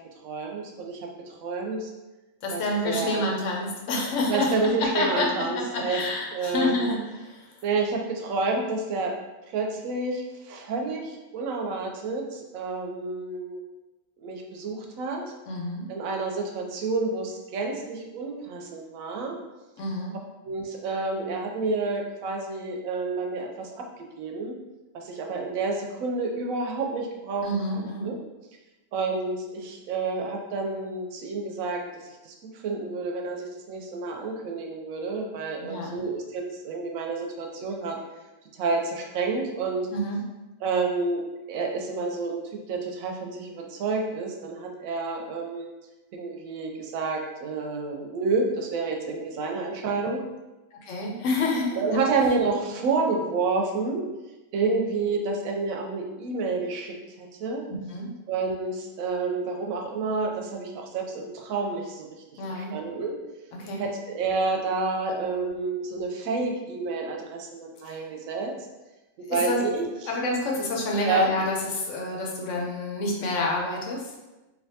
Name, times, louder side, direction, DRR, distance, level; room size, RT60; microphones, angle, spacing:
voice 1, 0.2-1.9 2.5-3.2 4.3-6.0 6.3-6.8 7.6-9.2 9.5-13.6 14.2-15.3 15.9-19.4 20.4-24.5 24.9-28.2 28.9-38.0 38.5-39.9 40.6-45.7 46.1-50.2 51.7-54.1 54.5-57.6 58.3-63.2 63.8-68.5 69.2-69.9 71.0-71.3, right 3 dB, 90° right, 2 dB, 1.0 m, -29 dB
voice 2, 2.4-7.0 7.3-7.5 15.5-15.9 19.8-20.2 27.4-28.1 35.6-36.0 39.9-40.2 50.7-52.0 57.9-58.1 62.4-62.8 63.5-63.8 67.8-68.0 69.3-69.6 70.1-74.1, left 2 dB, 70° left, -1 dB, 1.0 m, -28 dB
3.3 x 2.5 x 2.7 m, 1.1 s
omnidirectional pair, 1.4 m